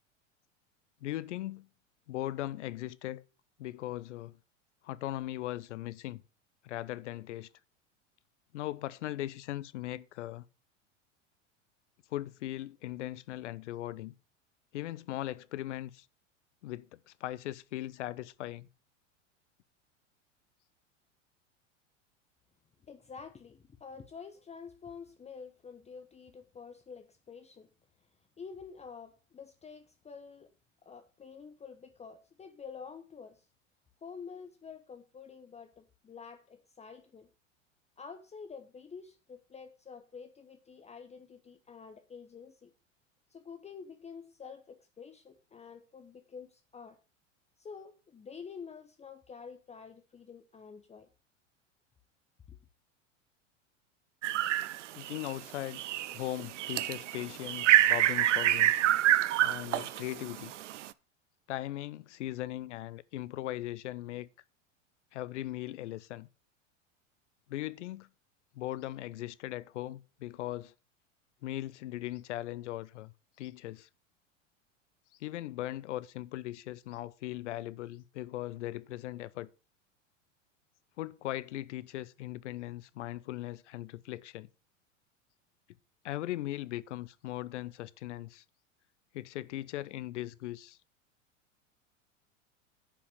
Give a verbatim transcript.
Do you think boredom existed because uh, autonomy was uh, missing rather than taste? Now, personal decisions make uh, food feel intentional and rewarding. Even small experiments with spices feel satisfying. Exactly. A choice transforms meal from duty to personal expression. Even uh, mistakes feel uh, meaningful because they belong to us. Home meals were comforting but lacked excitement. Outside, every dish reflects our creativity, identity, and agency. So, cooking becomes self expression and food becomes art. So, daily meals now carry pride, freedom, and joy. Cooking outside home teaches patience, problem solving, and creativity. Timing, seasoning, and improvisation make every meal a lesson. Do you think boredom existed at home because meals didn't challenge or uh, teach us? Even burnt or simple dishes now feel valuable because they represent effort. Food quietly teaches independence, mindfulness, and reflection. Every meal becomes more than sustenance, it's a teacher in disguise.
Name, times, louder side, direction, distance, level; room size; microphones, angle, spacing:
voice 1, 1.0-1.7 2.1-3.2 3.6-4.4 4.8-6.2 6.6-7.5 8.5-10.4 12.1-14.1 14.7-16.1 16.6-18.7 54.9-55.8 56.1-58.7 59.4-60.5 61.5-64.3 65.1-66.3 67.5-68.1 68.5-70.7 71.4-73.1 73.4-73.9 75.2-79.5 81.0-84.5 86.0-88.4 89.1-90.8, left 15 dB, 65° left, 0.8 m, -39 dB
voice 2, 22.9-27.7 28.4-30.5 30.8-33.5 34.0-37.3 38.0-42.7 43.3-47.0 47.6-51.1 52.5-52.6, left 6 dB, 15° left, 1.0 m, -48 dB
sound 1, 54.2-55.3 55.7-60.9, right 13 dB, 70° right, 0.7 m, -27 dB
10.0 x 5.7 x 6.4 m
figure-of-eight pair, 90°, 38 cm